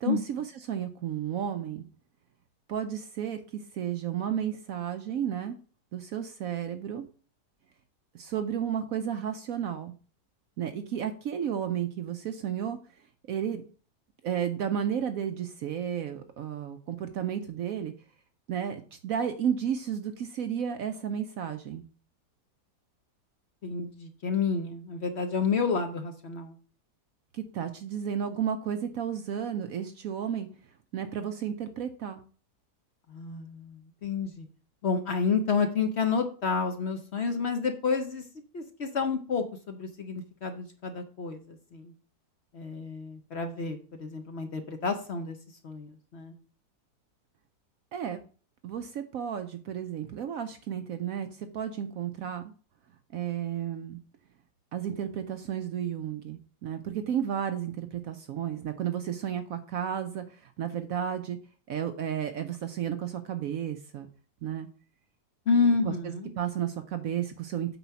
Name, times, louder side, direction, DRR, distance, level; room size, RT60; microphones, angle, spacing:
voice 1, 0.0-1.8 2.7-5.6 5.9-7.0 8.1-9.9 10.6-12.8 13.3-13.6 14.2-17.9 18.5-21.8 27.3-30.5 30.9-32.2 47.9-48.2 48.6-52.5 53.1-54.0 54.7-61.4 61.7-64.1 64.4-64.7 65.8-67.8, right 9 dB, 65° right, 8 dB, 0.9 m, -32 dB
voice 2, 23.6-26.6 33.1-34.5 34.8-38.2 38.5-41.9 42.5-45.4 45.6-46.3 65.5-66.3, left 5 dB, 50° left, 6 dB, 0.9 m, -30 dB
8.2 x 3.9 x 5.7 m, 0.39 s
omnidirectional pair, 1.8 m